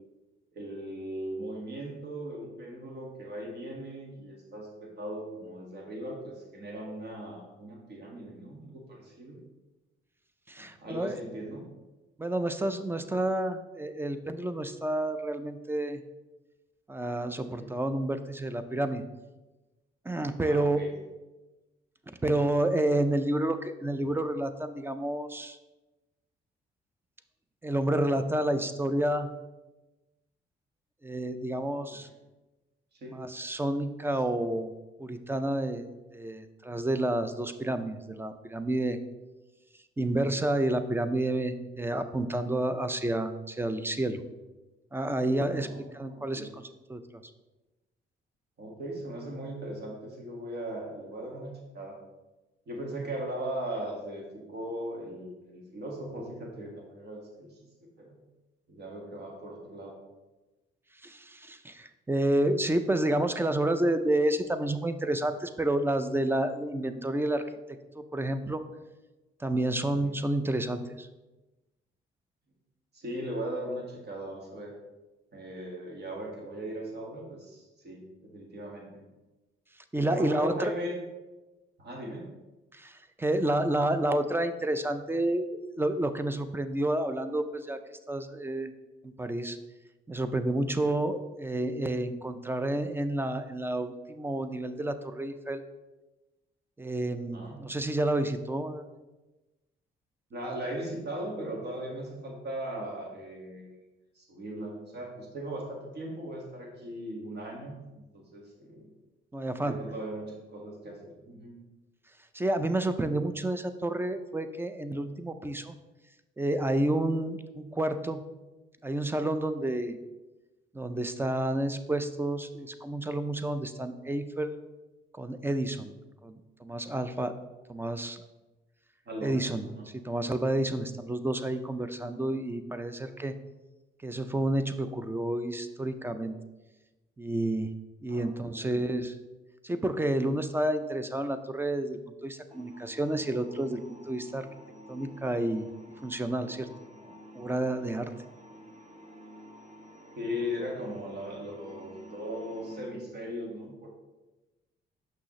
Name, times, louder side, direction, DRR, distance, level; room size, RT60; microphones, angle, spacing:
voice 1, 0.5-9.4 10.6-11.6 17.4-17.7 20.4-20.9 31.9-32.0 33.0-33.2 45.4-46.5 48.6-52.0 52.7-54.2 54.5-57.5 58.0-58.1 58.7-60.0 70.0-70.2 72.9-74.7 75.3-78.0 78.3-78.9 80.1-81.0 81.8-82.3 90.7-90.9 97.3-97.6 100.3-103.8 104.1-108.9 109.6-111.5 129.0-129.3 129.8-129.9 138.1-138.3 138.5-138.8 150.1-153.9, equal, 55° right, -1 dB, 1.8 m, -38 dB
voice 2, 10.5-11.2 12.2-16.0 16.9-19.0 20.1-20.8 22.2-25.6 27.6-29.3 31.0-32.1 33.1-34.7 35.0-35.9 36.1-39.0 40.0-44.2 44.9-45.7 45.9-46.5 46.9-47.0 61.0-67.4 68.0-68.6 69.4-71.1 79.9-80.7 82.7-87.8 88.1-88.7 89.0-89.6 90.1-95.6 96.8-98.9 109.3-109.8 112.3-115.7 116.4-118.3 118.8-120.0 120.7-124.5 125.2-125.9 126.2-126.3 126.6-127.3 127.7-128.2 129.2-133.3 134.0-136.3 137.2-137.7 138.0-139.1 139.6-144.5 144.9-145.7 146.0-146.7 147.3-148.1, right 1 dB, 10° right, 10 dB, 0.4 m, -30 dB
sound 1, 142.5-152.9, equal, 35° right, 0.9 m, -51 dB
6.2 x 5.6 x 3.1 m, 1.1 s
cardioid pair, 90°, 20 cm